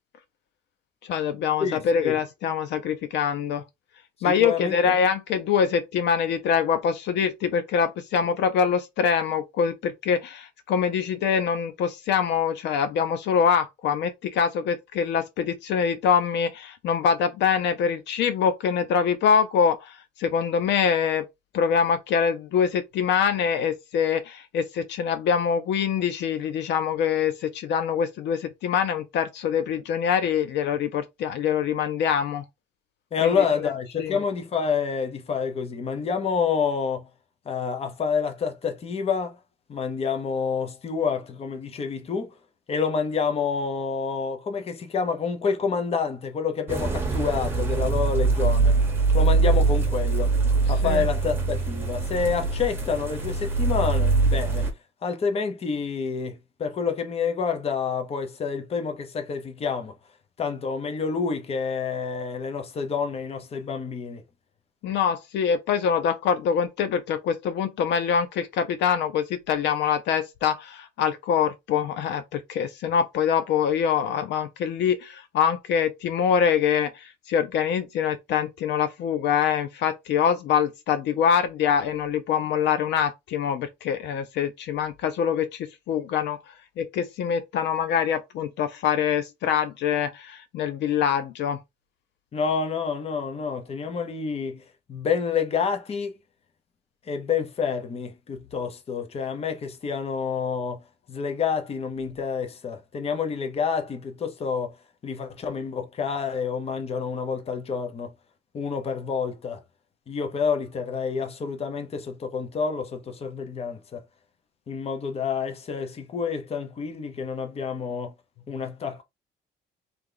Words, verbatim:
Cioè dobbiamo Sì, sapere che la sì, stiamo sacrificando. Ma io chiederei sicuramente. anche due settimane di tregua, posso dirti, perché la, siamo proprio allo stremo, col- perché come dici te non possiamo, cioè abbiamo solo acqua. Metti caso che, che la spedizione di Tommy non vada bene per il cibo o che ne trovi poco, secondo me eh, proviamo a chiedere due settimane e se, e se ce ne abbiamo quindici, gli diciamo che se ci danno queste due settimane un terzo dei prigionieri glielo riportiamo, glielo rimandiamo E e li allora dai, cerchiamo di fare, di fare così. Mandiamo eh, a fare la trattativa, mandiamo Stewart, come dicevi tu, e lo mandiamo, come che si chiama? Con quel comandante, quello che abbiamo catturato della loro legione. Lo mandiamo con quello a sì. fare la trattativa. Se accettano le due settimane, bene. Altrimenti, per quello che mi riguarda, può essere il primo che sacrifichiamo. Tanto meglio lui che le nostre donne e i nostri bambini. No, sì, e poi sono d'accordo con te perché a questo punto meglio anche il capitano, così tagliamo la testa al corpo, eh, perché sennò poi dopo io eh, anche lì ho anche timore che si organizzino e tentino la fuga, eh. Infatti Oswald sta di guardia e non li può mollare un attimo perché eh, se ci manca solo che ci sfuggano e che si mettano magari appunto a fare strage nel villaggio. No, no, no, no, teniamoli ben legati e ben fermi piuttosto. Cioè a me che stiano slegati non mi interessa. Teniamoli legati, piuttosto li facciamo imbroccare o mangiano una volta al giorno, uno per volta. Io però li terrei assolutamente sotto controllo, sotto sorveglianza, in modo da essere sicuri e tranquilli che non abbiamo un attacco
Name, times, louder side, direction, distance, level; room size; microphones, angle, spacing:
voice 1, 1.0-3.6 4.2-21.2 21.5-32.4 33.2-33.7 34.0-34.2 50.8-51.1 64.8-86.4 86.8-91.6, left 7 dB, 75° left, 0.7 m, -24 dB
voice 2, 1.6-2.2 4.2-4.7 33.1-37.1 37.5-39.4 39.7-42.3 42.7-48.7 49.1-50.3 50.7-54.7 55.0-59.9 60.4-64.2 92.3-94.6 94.9-96.1 97.1-100.8 101.1-104.7 105.0-108.1 108.5-109.6 110.1-114.0 114.7-118.1 118.5-119.0, left 6 dB, 35° left, 0.8 m, -28 dB
sound 1, 46.7-54.7, right 4 dB, 10° right, 1.1 m, -23 dB
3.4 x 2.9 x 3.8 m
cardioid pair, 150°, 18 cm